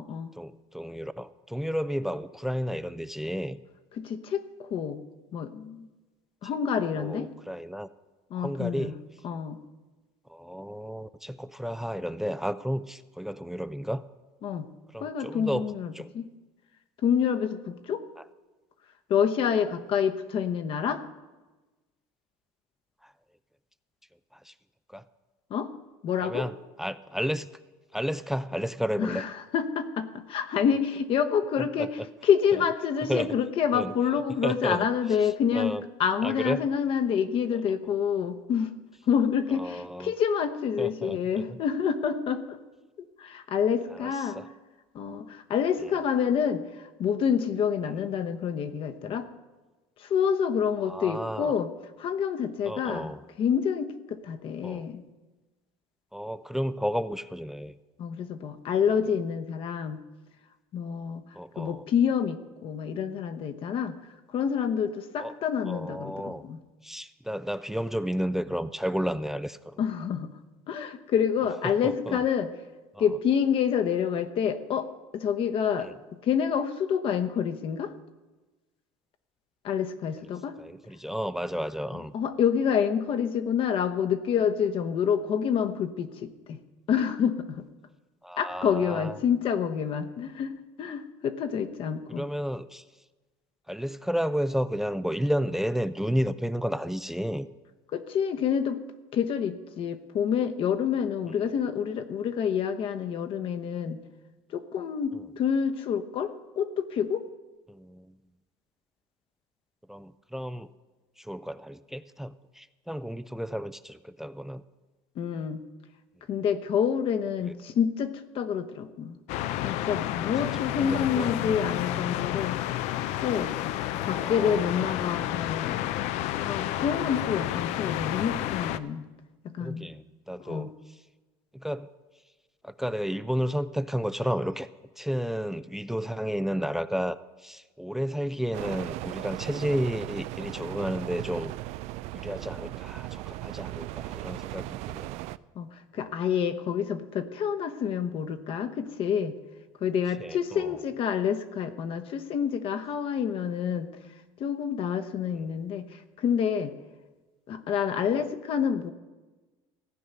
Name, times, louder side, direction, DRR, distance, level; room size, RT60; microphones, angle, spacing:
voice 1, 0.4-3.6 6.9-7.9 8.3-9.0 10.3-14.0 14.9-15.6 15.9-16.1 23.0-23.1 24.5-24.6 24.9-25.0 26.2-26.5 26.8-27.5 27.9-29.3 31.6-31.9 33.1-33.4 33.7-33.9 34.4-34.9 35.5-35.8 36.2-36.6 39.5-40.1 40.8-41.6 44.0-44.1 44.4-44.5 50.8-51.5 52.6-53.2 54.6-54.8 56.1-57.7 61.3-61.8 65.2-65.3 65.7-66.5 66.8-69.8 71.6-72.2 72.9-73.0 75.8-75.9 80.6-82.1 88.2-89.2 92.1-92.8 93.7-97.5 105.1-105.2 107.7-108.2 109.9-110.7 111.2-114.6 120.2-120.3 120.7-121.3 123.9-124.9 129.6-130.7 131.5-131.9 132.6-134.7 135.0-137.2 137.4-141.5 142.1-145.2 150.2-150.8 158.0-158.2, equal, 5° right, 14 dB, 0.4 m, -32 dB
voice 2, 4.0-5.0 5.3-5.9 6.4-7.3 8.3-8.9 9.2-9.6 14.4-14.7 15.0-16.2 17.0-18.0 19.1-21.0 25.5-25.7 26.0-26.4 29.0-31.9 32.2-38.7 39.1-42.6 43.2-44.4 44.9-49.3 50.0-51.7 52.0-53.1 53.4-55.0 58.0-60.0 60.7-61.3 61.6-64.0 64.3-66.6 69.8-70.3 70.7-72.5 73.0-74.9 75.1-77.9 79.6-80.5 82.1-86.6 86.9-87.6 88.4-92.2 97.9-98.8 99.1-104.0 104.5-107.2 115.2-115.6 116.3-119.2 119.6-123.5 124.0-125.8 126.4-129.0 129.4-129.9 130.4-130.7 145.5-149.4 149.8-153.9 154.4-156.7 157.5-158.9, left 7 dB, 50° left, 8 dB, 1.0 m, -28 dB
sound 1, 119.3-128.8, left 14 dB, 70° left, 0.5 m, -30 dB
sound 2, 138.5-145.4, right 16 dB, 70° right, 0.4 m, -37 dB
15.5 x 5.5 x 9.4 m, 1.2 s
cardioid pair, 125°, 12 cm